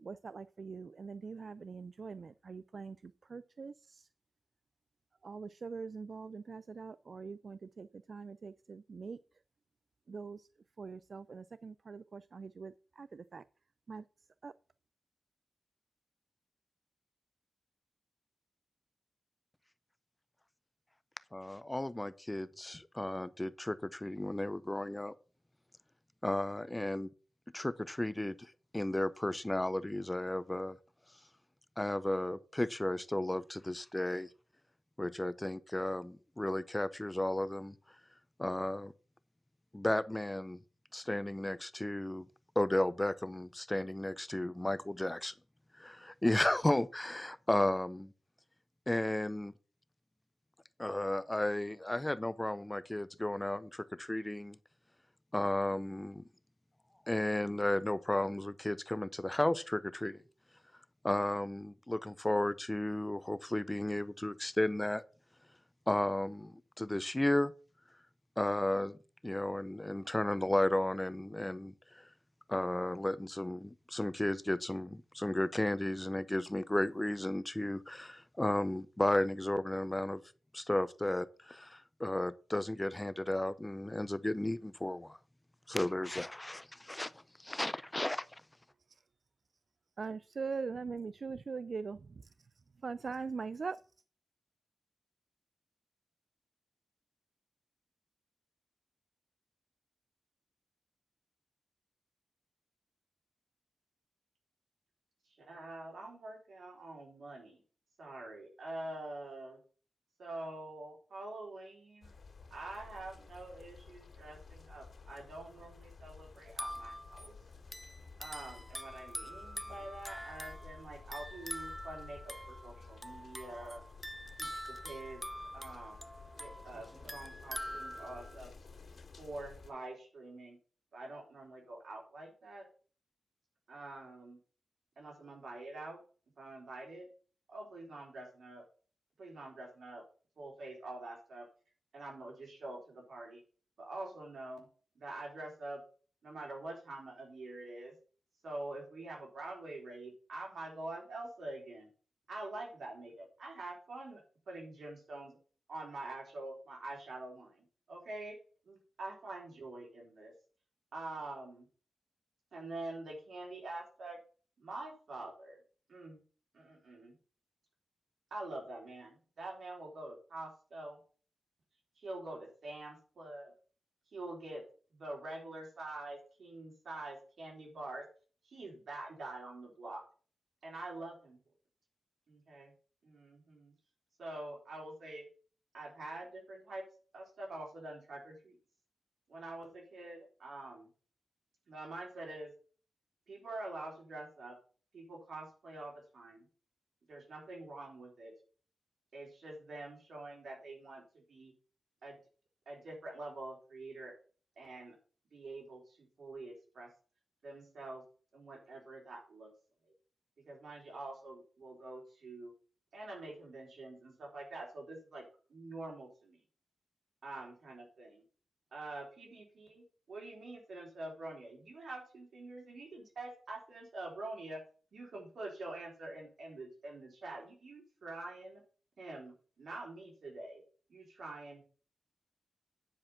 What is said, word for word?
What's that like for you? And then do you have any enjoyment? Are you planning to purchase all the sugars involved and pass it out, or are you going to take the time it takes to make those for yourself? And the second part of the question I'll hit you with after the fact. Mike's up. Uh, all of my kids uh, did trick-or-treating when they were growing up, uh, and trick-or-treated in their personalities. I have a, I have a picture I still love to this day, which I think um, really captures all of them. Uh, Batman standing next to Odell Beckham, standing next to Michael Jackson. You know, um, and uh, I I had no problem with my kids going out and trick-or-treating, um, and I had no problems with kids coming to the house trick-or-treating. Um, looking forward to hopefully being able to extend that um, to this year, uh, you know, and, and turning the light on and and uh, letting some some kids get some some good candies, and it gives me great reason to um, buy an exorbitant amount of stuff that uh, doesn't get handed out and ends up getting eaten for a while. So there's that. Understood, and that made me truly, truly giggle. Fun times, Mike's up. Child, I'm working on money. Sorry. Uh, so Halloween, I have no issues dressing up. I don't normally celebrate at my house. Um, and what I mean by that, as in like I'll do fun makeup for social media, teach the kids, um, get, uh, put on costumes, all that stuff for live streaming. But I don't normally go out like that. Um, unless I'm invited out. If I'm invited, oh please no, I'm dressing up. Please no, I'm dressing up, full face, all that stuff, and I'm gonna just show up to the party. But also know that I dress up no matter what time of year it is. So if we have a Broadway rave, I might go as Elsa again. I like that makeup. I have fun putting gemstones on my actual my eyeshadow line. Okay, I find joy in this. Um, and then the candy aspect. My father, mm, mm, mm, mm. I love that man. That man will go to Costco. He'll go to Sam's Club. He will get the regular size, king size candy bars. He's that guy on the block. And I love him for it. Okay? Mm-hmm. So I will say I've had different types of stuff. I've also done trick or treats when I was a kid. Um, my mindset is people are allowed to dress up. People cosplay all the time. There's nothing wrong with it. It's just them showing that they want to be a, a different level of creator and be able to fully express themselves in whatever that looks like. Because mind you, also will go to anime conventions and stuff like that. So this is like normal to me, um, kind of thing. Uh, P V P, what do you mean send it to Abronia? You have two fingers. If you can text, I send it to Abronia, you can put your answer in, in the in the chat. You you trying him, not me today. You trying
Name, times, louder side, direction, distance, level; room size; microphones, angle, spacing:
voice 1, 0.0-4.1 5.2-9.2 10.1-10.5 10.8-13.4 13.9-14.0 14.4-14.5 88.9-89.0 90.0-92.3 92.8-93.8, right 5 dB, 65° right, 0.3 m, -42 dB
voice 2, 21.3-25.1 26.2-27.1 27.5-30.8 31.8-34.3 35.0-37.7 38.4-38.9 39.7-40.6 40.9-42.3 42.6-45.3 45.8-48.1 48.9-49.5 50.8-54.6 55.3-56.2 57.1-60.2 61.0-65.0 65.9-67.5 68.4-69.0 69.2-72.0 72.5-80.2 80.5-85.2 85.7-87.1 87.4-88.3, left 1 dB, 15° left, 0.5 m, -34 dB
voice 3, 105.3-107.6 108.0-109.6 110.2-112.1 112.5-117.3 118.2-123.8 124.4-125.2 125.5-126.0 126.4-128.5 129.2-130.6 130.9-132.7 133.7-134.4 135.0-136.0 136.4-137.1 137.5-138.6 139.2-140.0 140.4-141.5 141.9-143.4 143.8-144.7 145.0-145.8 146.2-147.9 148.4-151.9 152.3-155.3 155.7-158.4 158.7-160.3 160.9-161.6 162.5-164.2 164.6-165.6 165.9-166.2 166.5-167.1 168.3-171.0 172.0-173.5 174.1-174.6 174.9-178.1 178.4-180.0 180.6-181.4 182.3-182.7 183.0-183.7 184.2-185.3 185.7-186.8 187.1-188.6 189.3-190.9 191.7-192.5 193.3-194.6 194.9-196.4 197.1-198.3 199.1-201.5 202.0-202.2 202.7-204.1 204.6-205.0 205.3-206.9 207.4-208.0 208.3-209.5 210.5-212.5 212.9-215.2 215.5-216.4 217.2-218.2 218.7-224.6 224.9-228.6 229.0-230.6 230.9-231.6, right 2 dB, 80° right, 3.9 m, -46 dB
sound 1, 112.0-129.7, left 4 dB, 70° left, 2.6 m, -54 dB
sound 2, 116.5-128.4, equal, ahead, 0.8 m, -45 dB
9.8 x 5.0 x 5.7 m
cardioid pair, 70°, 0 cm